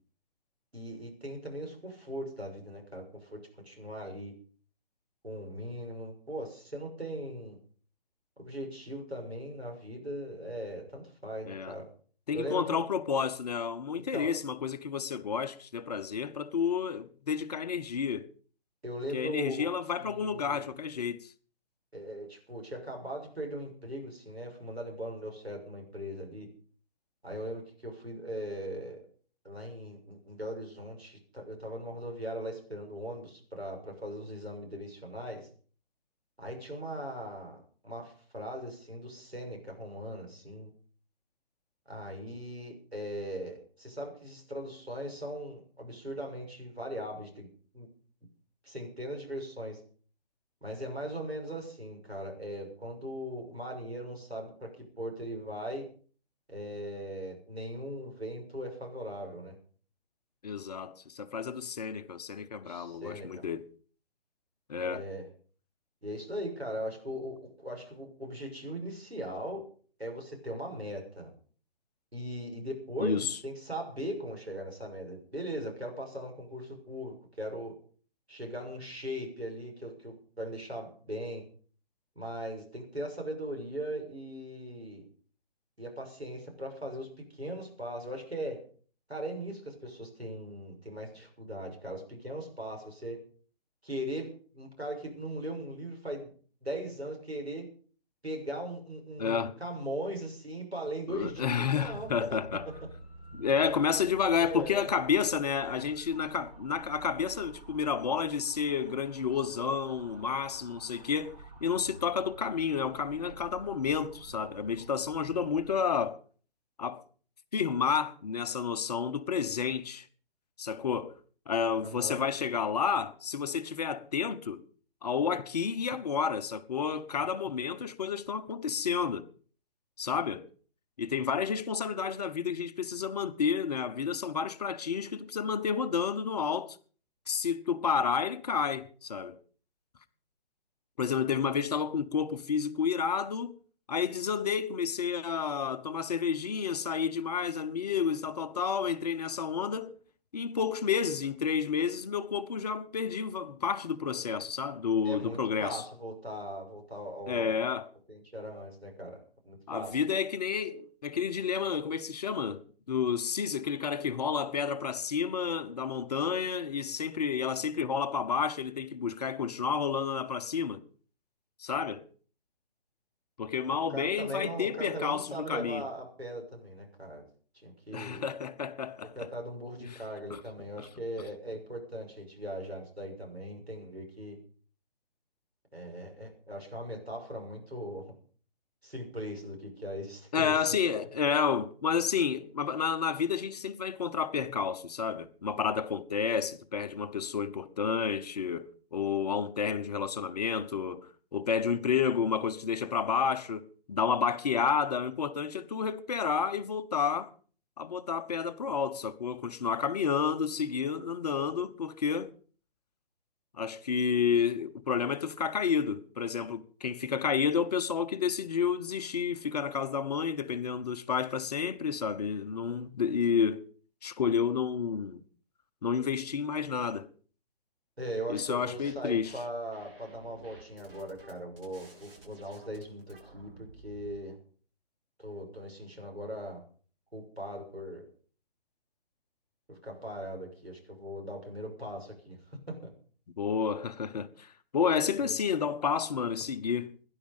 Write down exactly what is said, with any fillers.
E, e tem também os confortos da vida, né, cara? O conforto de continuar ali com o mínimo. Pô, se você não tem objetivo também na vida, é, tanto faz, né, É. cara? Tem Eu que lembro encontrar um que, propósito, né? Um interesse, então, uma coisa que você gosta, que te dê prazer, pra tu dedicar energia. eu Porque a energia lembro ela vai pra algum lugar, de que, qualquer jeito. é, tipo, eu tinha acabado de perder um emprego, assim, né? Fui mandado embora, não deu certo numa empresa ali. Aí eu lembro que, que eu fui é, lá em, em Belo Horizonte, ta- eu tava numa rodoviária lá esperando o ônibus para para fazer os exames demissionais. Aí tinha uma, uma frase assim do Sêneca romano, assim. Aí é, você sabe que essas traduções são absurdamente variáveis, tem centenas de versões. Mas é mais ou menos assim, cara. É, quando o marinheiro não sabe para que porto ele vai, é, nenhum vento é favorável, né? Exato. Essa frase é do Sêneca. O Sêneca é Do brabo, eu gosto muito Sêneca. dele. É. É, e é isso aí, cara. Eu acho que o, o- eu acho que o objetivo inicial é você ter uma meta. E, e depois você Isso. tem que saber como chegar nessa meta. Beleza, eu quero passar num concurso público, quero chegar num shape ali que, eu, que eu- vai me deixar bem. Mas tem que ter a sabedoria e, e a paciência para fazer os pequenos passos. Eu acho que é, cara, é nisso que as pessoas têm, têm mais dificuldade, cara. Os pequenos passos. Você querer, um cara que não leu um livro faz dez anos, querer pegar um, um, um É. Camões assim para ler em dois dias. Não, cara. É, começa devagar, é porque a cabeça, né? A gente, na, ca- na ca- a cabeça, tipo, mirabola de ser grandiosão, o máximo, não sei o quê, e não se toca do caminho, né? O caminho é a cada momento, sabe? A meditação ajuda muito a, a firmar nessa noção do presente, sacou? É, você Aham. vai chegar lá se você estiver atento ao aqui e agora, sacou? Cada momento as coisas estão acontecendo, sabe? E tem várias responsabilidades da vida que a gente precisa manter, né? A vida são vários pratinhos que tu precisa manter rodando no alto, que se tu parar, ele cai, sabe? Por exemplo, teve uma vez que eu estava com um corpo físico irado, aí desandei, comecei a tomar cervejinha, sair demais, amigos, tal, tal, tal, entrei nessa onda, e em poucos meses, em três meses, meu corpo já perdi va- parte do processo, sabe? É Do, do muito fácil progresso. voltar, voltar ao, É, ao que a gente era antes, né, cara? Muito a fácil. vida é que nem aquele dilema, como é que se chama? Do Sisyphus, aquele cara que rola a pedra pra cima da montanha e sempre, e ela sempre rola pra baixo, ele tem que buscar e continuar rolando ela pra cima, sabe? Porque O mal ou cara bem também vai não, o ter cara também não percalços no sabe caminho. levar a pedra também, né, cara? Tinha que ter tratado um burro de carga ali também. Eu acho que é, é importante a gente viajar nisso daí também, entender que é, é- eu acho que é uma metáfora muito simplista do que, que é a É, existência, assim, sabe? é, mas assim, na, na vida a gente sempre vai encontrar percalços, sabe? Uma parada acontece, tu perde uma pessoa importante, ou há um término de relacionamento, ou perde um emprego, uma coisa que te deixa pra baixo, dá uma baqueada. O importante é tu recuperar e voltar a botar a pedra pro alto, sacou? Continuar caminhando, seguir andando, porque acho que o problema é tu ficar caído. Por exemplo, quem fica caído é o pessoal que decidiu desistir, ficar na casa da mãe, dependendo dos pais para sempre, sabe? Não, e escolheu não, não investir em mais nada. É, eu acho que Isso eu eu acho vou meio sair triste. pra, pra dar uma voltinha agora, cara. Eu vou, vou, vou dar uns dez minutos aqui, porque tô, tô me sentindo agora culpado por, por ficar parado aqui. Acho que eu vou dar o primeiro passo aqui. Boa. Boa, é sempre assim, dar um passo, mano, e seguir.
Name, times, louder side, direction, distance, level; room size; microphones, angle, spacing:
voice 1, 0.7-4.3 5.2-7.6 8.4-11.9 12.3-12.8 14.1-14.4 18.8-19.7 20.0-20.7 21.9-26.5 27.2-29.0 29.4-35.5 36.4-40.7 41.9-47.5 47.7-47.9 48.6-49.8 50.6-55.9 56.5-59.5 62.6-63.4 64.8-65.3 66.0-69.6 70.0-71.3 72.1-77.7 78.3-81.4 82.1-85.0 85.8-88.6 89.1-93.2 93.8-96.3 96.6-97.7 98.2-102.4 102.6-102.7 104.4-104.9 121.8-122.2 155.0-157.6 158.1-159.2 159.4-160.0 173.9-177.2 177.6-178.3 179.1-184.4 185.7-188.1 188.8-190.6 228.0-234.4 235.2-236.6 237.1-238.0 239.7-242.4 242.7-242.9 245.2-245.3, equal, 90° right, 6.7 m, -39 dB
voice 2, 11.5-11.8 12.3-18.3 19.1-21.3 60.4-63.6 64.7-65.0 73.0-73.4 99.2-99.6 101.1-102.7 103.3-116.2 116.8-117.0 117.5-120.1 120.6-121.2 121.5-124.6 125.0-129.2 130.0-130.5 131.0-136.8 137.3-139.4 141.0-143.5 143.9-149.9 150.3-155.8 157.3-157.9 159.7-162.6 162.9-170.8 171.6-172.0 173.4-175.8 177.9-179.3 179.8-180.0 180.3-180.9 190.3-207.3 207.8-212.3 213.6-223.6 224.0-225.2 225.8-227.1 228.3-229.3 243.4-247.0, left 7 dB, 40° left, 1.0 m, -30 dB
sound 1, 101.1-115.8, right 2 dB, 35° right, 4.0 m, -50 dB
sound 2, 228.5-229.4 229.7-234.1, right 2 dB, 65° right, 6.7 m, -53 dB
18.5 x 11.0 x 5.3 m
figure-of-eight pair, 140°, 31 cm